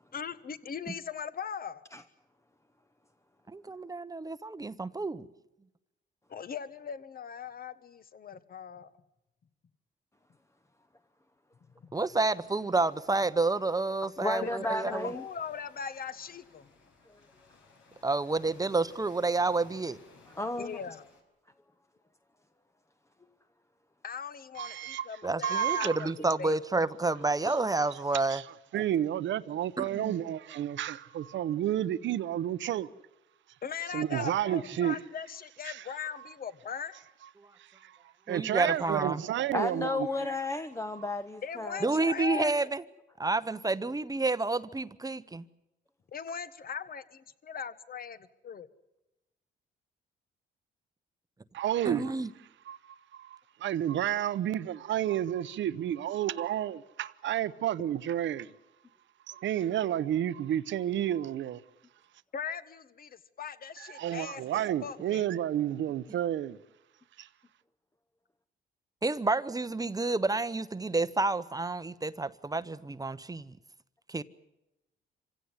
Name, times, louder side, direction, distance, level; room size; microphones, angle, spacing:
voice 1, 0.1-1.8 6.3-8.9 11.8-11.9 14.4-14.5 14.8-16.7 20.6-21.0 24.0-26.6 33.6-36.9 41.4-42.7 46.1-48.7 62.3-65.2, left 7 dB, 50° left, 1.4 m, -40 dB
voice 2, 3.5-5.3 11.9-15.1 18.0-20.0 25.2-28.4 29.8-30.1 38.3-39.2 41.8-42.8 43.2-45.4 51.8-52.3 69.0-73.6 74.1-74.2, right 3 dB, 20° right, 0.9 m, -29 dB
Waves surf, 11.9-21.2, left 3 dB, 75° left, 6.0 m, -60 dB
voice 3, 14.2-15.2 17.1-17.2 20.4-20.8 27.7-27.8 39.5-41.9, left 2 dB, 15° left, 0.9 m, -33 dB
voice 4, 24.6-25.1 25.4-26.1 28.3-28.4 28.7-32.9 33.9-35.0 35.6-35.8 36.2-36.3 37.8-38.0 38.3-40.1 51.5-52.1 52.7-58.5 59.3-61.6 63.8-66.6 67.2-67.3, right 11 dB, 70° right, 0.9 m, -31 dB
26.5 x 16.5 x 9.7 m
cardioid pair, 90°, 20 cm